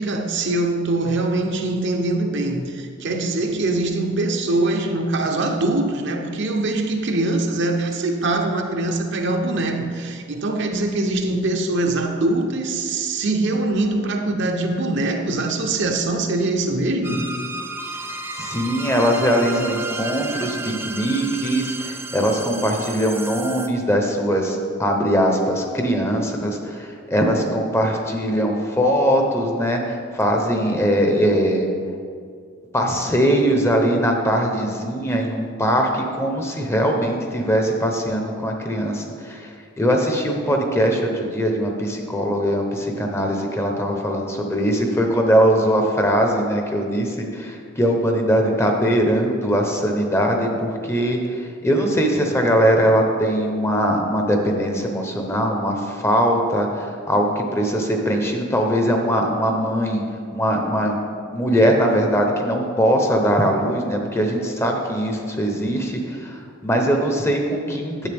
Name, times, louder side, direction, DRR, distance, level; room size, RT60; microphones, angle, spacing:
voice 1, 0.0-17.3, right 2 dB, 60° right, 3 dB, 0.8 m, -23 dB
sound 1, 17.0-23.7, right 2 dB, 10° right, 0.4 m, -32 dB
voice 2, 18.3-31.7 32.7-60.0 60.3-61.0 61.3-68.1, equal, 15° left, 2 dB, 0.8 m, -21 dB
10.0 x 7.3 x 3.5 m, 2.2 s
head